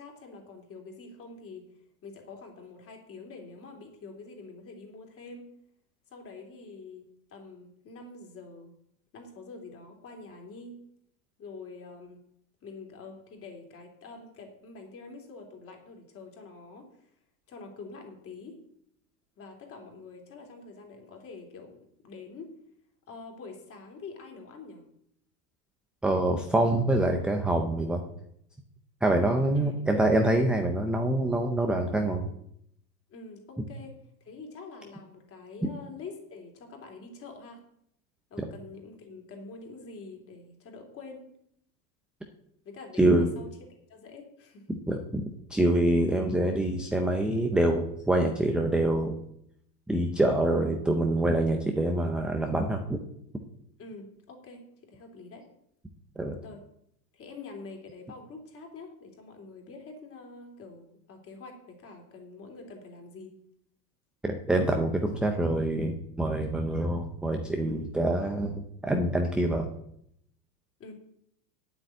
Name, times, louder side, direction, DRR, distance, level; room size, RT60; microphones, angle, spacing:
voice 1, 0.0-5.5 6.1-7.0 7.3-8.7 9.1-10.8 11.4-12.2 12.6-17.1 17.5-18.6 19.4-22.6 23.1-24.8 29.5-29.9 33.1-34.0 34.2-37.6 38.3-41.3 42.6-44.7 53.8-55.5 56.4-56.6 57.1-63.3 70.8-70.9, left 3 dB, 30° left, 2 dB, 3.4 m, -46 dB
voice 2, 26.0-28.0 29.0-32.3 38.4-38.5 43.0-43.3 44.7-49.2 49.9-53.0 56.2-56.4 64.2-69.7, right 1 dB, ahead, 3 dB, 0.4 m, -26 dB
9.2 x 8.0 x 8.8 m, 0.73 s
supercardioid pair, 145°, 48 cm